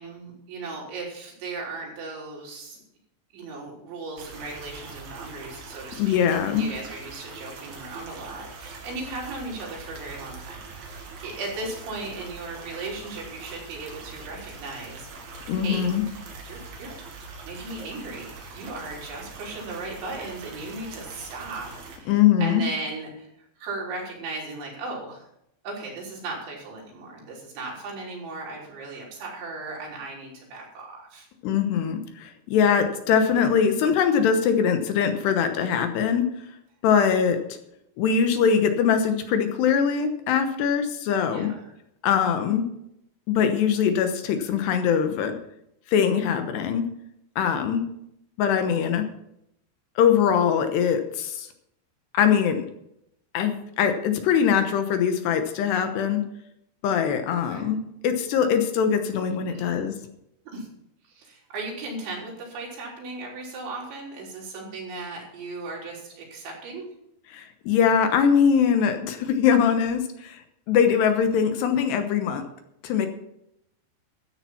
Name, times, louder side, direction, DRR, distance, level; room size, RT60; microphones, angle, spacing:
voice 1, 0.0-2.8 3.3-15.9 16.4-16.9 17.4-23.3 23.6-25.3 25.6-31.3 41.3-41.6 57.3-57.7 59.5-59.8 60.5-60.7 61.1-66.9, right 3 dB, 80° right, -3 dB, 6.2 m, -37 dB
sound 1, 4.2-22.0, right 4 dB, 60° right, 3.7 m, -42 dB
voice 2, 6.0-6.6 15.5-16.0 22.1-22.6 31.4-36.3 36.8-37.4 38.0-41.5 42.0-42.7 43.3-45.4 45.9-46.9 47.4-47.8 48.4-49.0 50.0-51.5 52.1-52.6 53.3-56.2 56.8-57.8 58.0-59.9 67.3-70.4 70.7-72.4 72.8-73.1, left 7 dB, 75° left, 7 dB, 3.0 m, -22 dB
14.0 x 8.8 x 5.7 m, 0.78 s
omnidirectional pair, 5.3 m